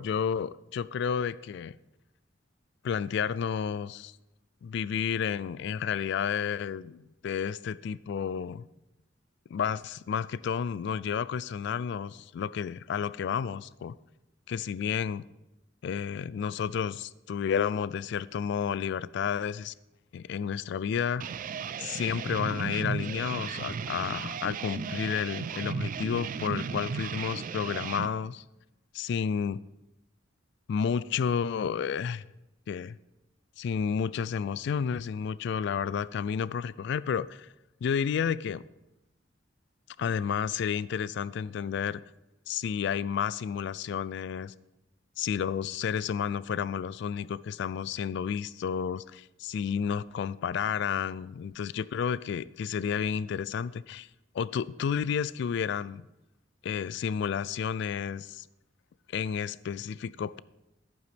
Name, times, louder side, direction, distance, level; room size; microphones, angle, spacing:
voice 1, 0.0-1.8 2.8-4.1 4.6-8.7 9.5-14.0 14.5-15.3 15.8-19.7 20.1-21.2 21.8-28.4 28.9-29.6 30.7-32.2 32.7-33.0 33.6-37.5 37.8-38.6 40.0-42.0 42.5-44.5 45.2-54.1 54.3-56.0 56.6-58.4 59.1-60.4, left 7 dB, 65° left, 0.3 m, -31 dB
sound 1, 21.2-28.1, right 6 dB, 45° right, 0.3 m, -35 dB
11.0 x 9.1 x 3.4 m
head